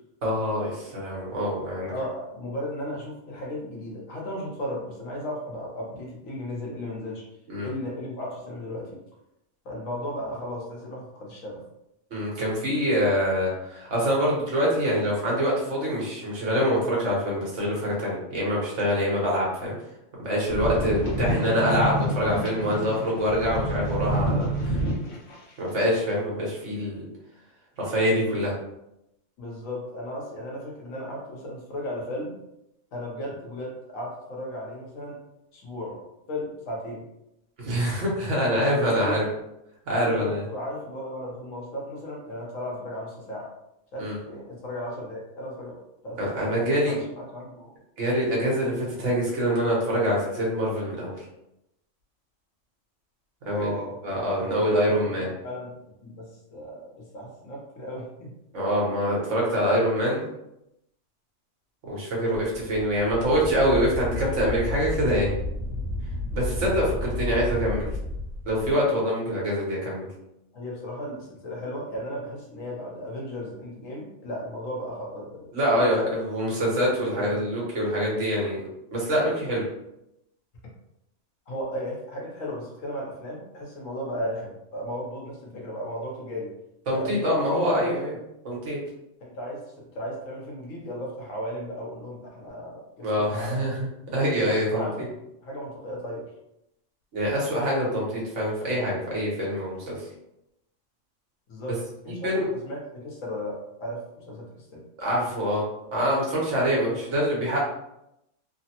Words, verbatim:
اه السلام، اه يعني. اه مجرد ان انا اشوف الحاجات الجديده، حتى لو مش هتفرج بس انا عايز اعرف ابديت ايه اللي نزل، ايه اللي ما نزلش، ايه مم. اللي إيه اللي بيتعرض في السينما دلوقتي. فالموضوع بقى خلاص تحس الواحد فقد الشغف. مم. كان في آه، اصل انا برضو دلوقتي يعني لو في عندي وقت فاضي مش مش غالبا ما بتفرجش على فيلم، بستغله في حاجه تانية، يا اما بشتغل يا اما بلعب، فاهم؟ مبقاش الوقت متاح ان انا العب واتفرج على فيلم وانزل اخرج وارجع ومش عارف وراها. مبقاش فاهم، مبقاش فيه الرفاهيه دي كلها. بالظبط. انا اصلا يعني انا فاكر ان انا قعدت مثلا اتفرج على فيلم، انا بجد بجد قعدت اتفرج عليه مثلا اسبوع، فيلم ساعتين. انا عارف، انا عارف، اسبوع. عارف انا عارف. وعارف اللي هو انا في المواصلات مثلا انا اتفرج اتفرج على نص ساعه، مش عارف مم. يعني اتفرج على عشر دقائق، انا اتفرج. انا فالموضوع ما جالي عادش ما عادش عنده. جالي الاجازه اللي فاتت هاجس كده ان انا اتفرج على سلسله مارفل من الاول. من اه اه من اول ايرون مان. هي فعلا كتير، بس بس حاسس انها كتير قوي. اه ما اتفرجت على ايرون مان ومش فاكر وقفت فين، يعني ما طولتش قوي، وقفت عند كابتن امريكا حاجه كده يعني. بس تصدق فكرتني عايز اكمل، لو في وقت والله ممكن الاجازه دي اكمل. هي بصراحه السلسله حلوه، يعني انا بحس ان هي بعد افنجرز اند جيم لا الموضوع بقى خ... لا ايوه، اتطور والمسلسلات والحاجات جامد. لوكي والحاجات دي يعني. بس لا لوكي حلو. هو يعني في حاجات حلوه بس بتكلم على الافلام بحس الموضوع بقى رخم، بقى موضوع نفس الفكره، بقى موضوع تجاري. يعني تمطيط، انت اه ما هو فيلم ايوه ايوه تمطيط. انت عايز انت عايز تعمل فيلم جديد، يلا افتح عوالم بقى وقول لهم احنا اه كسبنا ايوه ايوه كسبنا تمطيط. حاجه منطقيه طيب. يعني اسوأ حاجه التمطيط فعلا في اي حاجه، في اي فيلم او مسلسل. بس بالظبط. في مش عارف فيلم. انت سمعت تكستر ولا لا، عارف مسلسل تكستر؟ عارفه اه، انا ما اتفرجتش عليه، مش ده اللي بيحقق؟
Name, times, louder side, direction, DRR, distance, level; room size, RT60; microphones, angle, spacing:
voice 1, 0.2-1.9 7.5-7.7 12.1-19.7 20.2-24.8 25.6-27.1 27.8-28.5 37.6-39.2 39.9-40.4 44.0-44.2 46.2-47.0 48.0-51.1 53.5-53.7 54.0-55.3 58.5-60.2 61.9-65.3 66.3-67.9 68.5-70.1 75.5-78.6 78.9-79.6 86.9-88.1 88.4-88.8 93.0-93.8 94.1-95.1 97.1-100.1 102.1-102.4 105.0-105.6 105.9-107.6, equal, 65° right, -4 dB, 1.3 m, -25 dB
voice 2, 1.9-7.2 7.6-9.0 9.6-11.6 29.4-32.3 32.9-35.2 35.5-36.0 36.3-37.0 38.5-39.2 40.0-43.5 43.9-47.7 53.5-54.0 54.4-54.6 54.9-55.8 56.0-58.3 70.5-75.9 77.1-77.5 81.5-86.5 86.9-88.0 89.2-93.7 94.7-95.1 95.4-96.3 101.5-104.8, equal, 80° left, -2 dB, 1.2 m, -35 dB
sound 1, 20.5-25.4 26.0-26.1, right 1 dB, 60° left, 0.9 m, -28 dB
Wind, 62.6-68.7, left 2 dB, 45° right, 1.0 m, -32 dB
3.2 x 2.1 x 2.8 m, 0.84 s
omnidirectional pair, 1.4 m